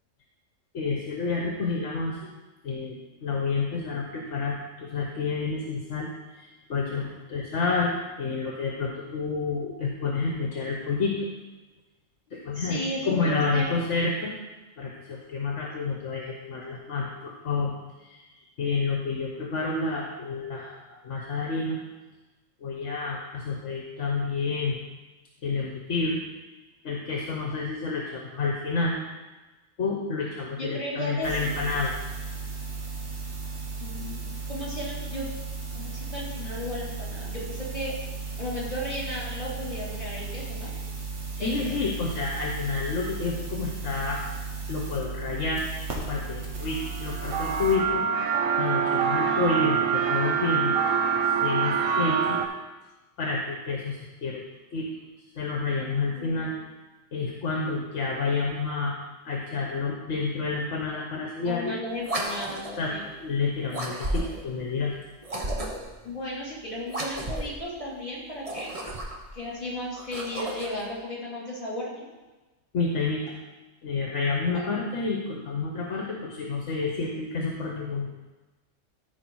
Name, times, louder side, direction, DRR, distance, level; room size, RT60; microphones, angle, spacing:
voice 1, 0.7-2.3 2.6-11.3 12.3-12.8 13.1-14.3 14.8-17.7 18.0-18.3 18.6-21.8 22.6-24.8 25.4-26.2 26.8-29.0 29.8-31.9 41.3-44.2 44.7-45.7 45.9-48.1 48.6-50.8 51.4-52.4 53.2-54.4 54.7-54.9 55.3-56.5 57.1-59.0 59.2-61.7 62.8-62.9 63.2-65.0 72.7-73.3 73.8-78.1, left 4 dB, 70° left, 0 dB, 1.3 m, -29 dB
voice 2, 12.5-13.7 30.6-31.6 33.8-35.4 35.7-37.9 38.4-40.7 41.3-41.8 56.1-56.5 61.4-63.1 66.0-68.7 69.3-72.0 74.5-74.7, left 1 dB, 40° left, -5 dB, 3.0 m, -35 dB
sound 1, 31.2-47.7, right 4 dB, 60° right, 1.7 m, -35 dB
sound 2, 46.7-52.5, right 7 dB, 90° right, 1.1 m, -25 dB
sound 3, 62.0-62.9 63.7-64.5 65.2-66.0 66.9-67.6 68.3-69.3 69.9-70.8, right 1 dB, 30° right, 1.1 m, -33 dB
13.5 x 4.7 x 4.6 m, 1.2 s
omnidirectional pair, 1.3 m